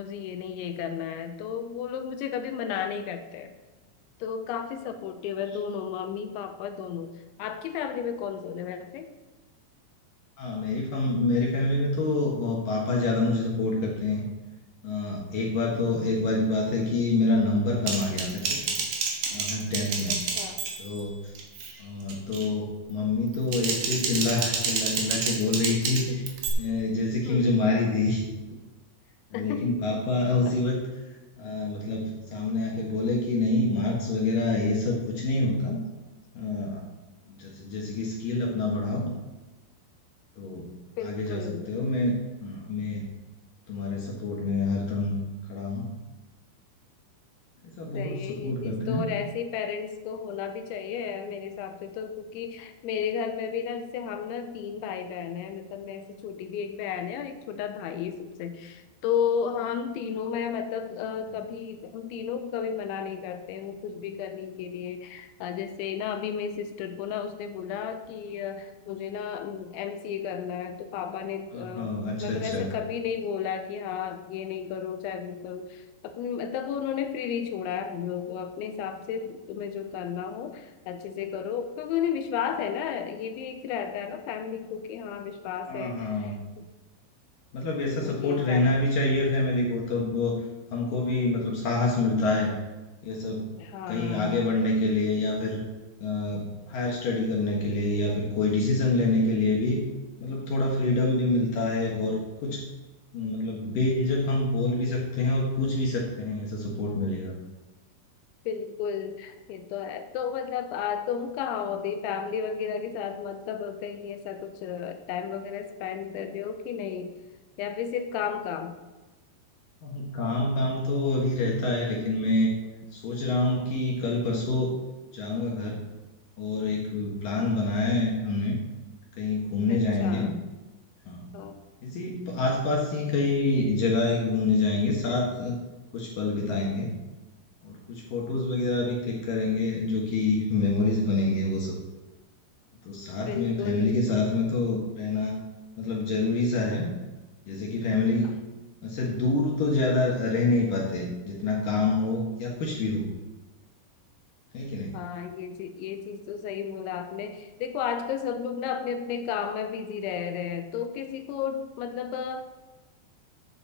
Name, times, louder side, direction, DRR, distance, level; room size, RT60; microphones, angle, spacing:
voice 1, 0.0-3.5 4.2-7.1 7.4-9.1 20.1-20.7 26.1-26.2 27.2-27.5 29.3-29.7 30.5-30.6 41.0-41.8 47.9-86.6 87.9-88.7 93.6-94.5 108.5-117.2 117.6-118.8 129.7-130.4 131.3-131.6 143.3-144.2 154.9-162.4, left 7 dB, 80° left, 7 dB, 2.9 m, -33 dB
voice 2, 10.4-14.2 14.8-18.8 19.3-20.2 20.8-21.3 21.8-26.2 26.6-28.3 29.3-30.8 31.4-35.8 36.3-36.8 37.3-39.1 40.4-40.8 41.0-42.2 42.4-43.1 43.7-45.2 45.5-45.9 47.6-49.1 71.5-72.7 85.7-86.4 87.5-90.3 90.7-92.6 93.0-93.5 93.9-95.6 96.0-99.8 100.2-102.6 103.1-107.4 119.8-122.5 122.9-124.7 125.1-125.8 126.4-128.6 129.2-130.4 131.1-131.3 131.8-135.5 135.9-136.9 137.6-141.8 142.9-145.4 145.8-146.9 147.5-148.3 148.8-153.1 154.5-155.0, left 2 dB, 65° left, -2 dB, 2.3 m, -27 dB
Typing, 17.9-21.0 21.3-21.7 22.1-22.5 23.3-26.5, right 4 dB, 80° right, 1.7 m, -29 dB
12.0 x 8.6 x 4.2 m, 1.2 s
omnidirectional pair, 5.7 m